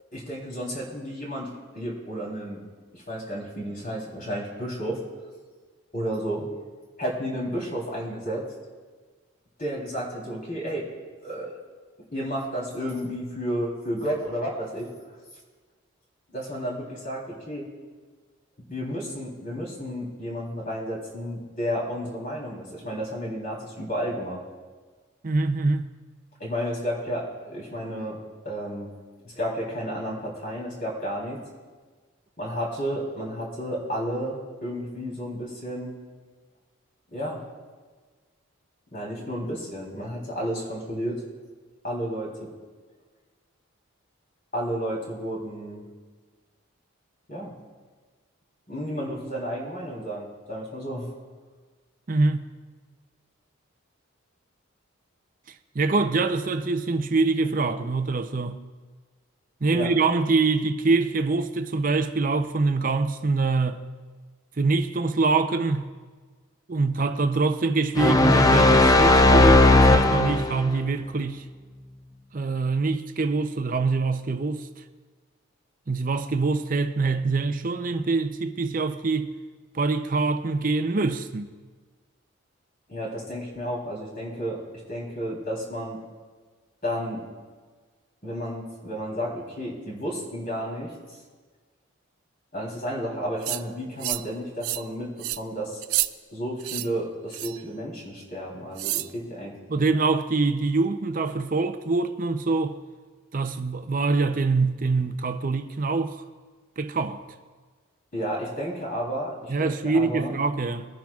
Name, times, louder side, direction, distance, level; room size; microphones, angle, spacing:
voice 1, 0.1-2.6 2.9-5.0 5.9-6.4 7.0-8.4 9.6-10.9 11.2-11.6 12.1-14.9 16.3-17.7 18.6-24.4 26.4-28.2 28.4-28.9 29.3-31.4 32.4-35.9 37.1-37.4 38.9-41.2 41.8-42.5 44.5-45.8 47.3-47.5 48.7-51.1 59.7-59.9 82.9-84.6 84.9-86.0 86.8-87.2 88.2-90.9 92.5-95.8 96.3-99.8 108.1-110.3, equal, 40° left, 3.5 m, -32 dB
voice 2, 25.2-25.9 52.1-52.4 55.7-58.6 59.6-63.8 64.6-65.9 66.7-71.4 72.3-74.7 75.9-79.3 79.7-81.5 99.7-102.8 103.3-106.2 106.8-107.2 109.5-110.9, right 3 dB, 40° right, 0.6 m, -24 dB
sound 1, 68.0-70.7, left 2 dB, 15° left, 0.4 m, -17 dB
sound 2, 93.4-93.6 94.0-94.3 94.6-94.9 95.2-95.4 95.8-96.1 96.6-96.9 97.3-97.6 98.8-99.1, right 16 dB, 85° right, 0.4 m, -29 dB
22.0 x 10.5 x 2.4 m
head